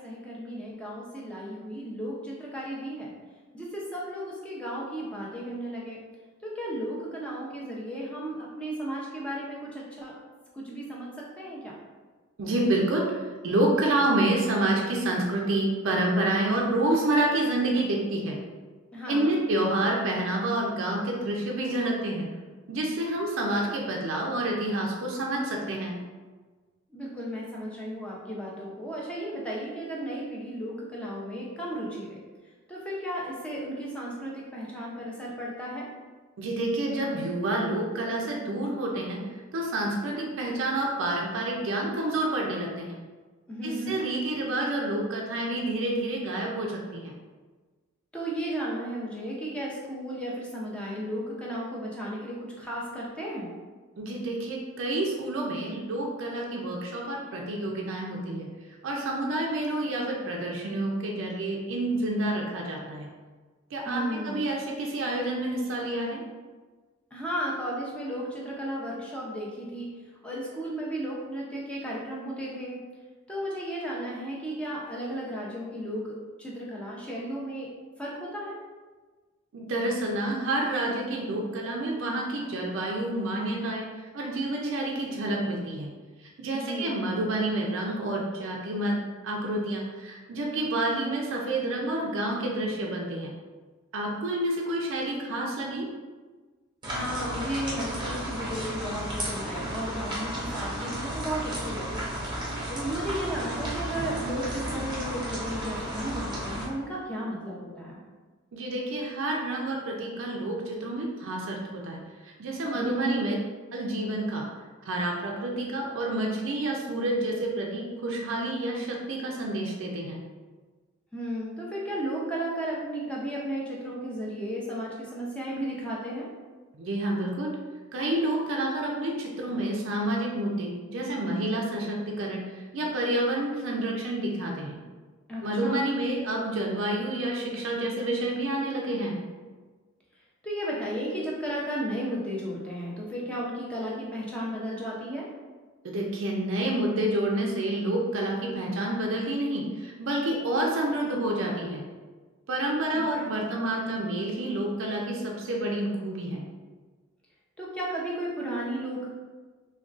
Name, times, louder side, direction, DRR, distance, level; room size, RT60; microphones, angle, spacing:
voice 1, 0.0-3.1 3.5-6.0 6.4-10.2 10.5-11.7 18.9-19.4 26.9-32.2 32.7-35.9 43.5-44.0 48.1-53.5 63.8-64.5 67.1-69.9 70.2-72.8 73.3-77.7 78.0-78.6 86.5-86.9 96.9-102.0 102.4-108.0 112.7-113.2 121.1-126.3 135.3-135.9 140.4-145.3 152.9-153.3 157.6-159.1, right 1 dB, 5° left, -5 dB, 0.5 m, -34 dB
voice 2, 12.4-18.4 19.1-22.3 22.7-25.9 36.4-39.2 39.5-43.0 43.6-47.1 54.0-58.5 58.8-63.1 63.7-66.2 79.5-83.9 84.1-85.9 86.4-93.3 93.9-95.9 108.5-113.3 113.7-114.4 114.9-120.2 126.8-127.5 127.9-134.8 135.4-139.2 145.8-151.8 152.5-156.4, right 1 dB, 65° right, -1 dB, 0.4 m, -28 dB
sound 1, 96.8-106.7, right 1 dB, 20° right, 0.7 m, -33 dB
3.6 x 2.2 x 2.4 m, 1.4 s
head